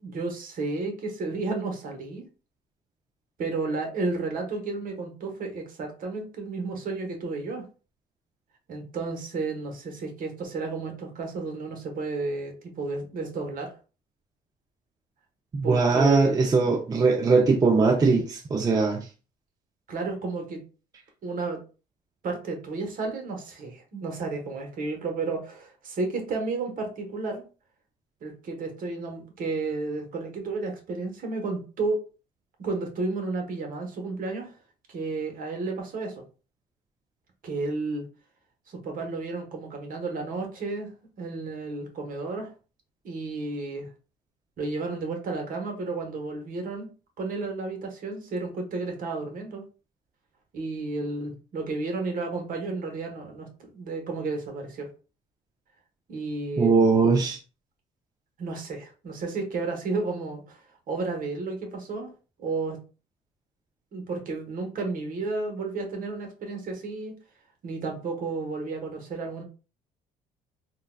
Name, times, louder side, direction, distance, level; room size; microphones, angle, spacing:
voice 1, 0.0-2.2 3.4-7.6 8.7-13.7 15.6-16.4 19.9-20.6 21.2-21.6 22.2-27.4 28.2-32.0 32.6-34.5 34.9-36.2 37.4-38.0 38.7-40.9 41.2-42.5 43.0-43.9 44.6-46.9 47.2-49.6 50.5-54.9 56.1-56.7 58.4-62.1 62.4-62.8 63.9-67.1 67.6-69.4, right 3 dB, 55° right, 1.1 m, -32 dB
voice 2, 15.5-19.1 56.6-57.4, right 4 dB, 20° right, 0.4 m, -21 dB
3.7 x 2.3 x 2.2 m
cardioid pair, 110°, 17 cm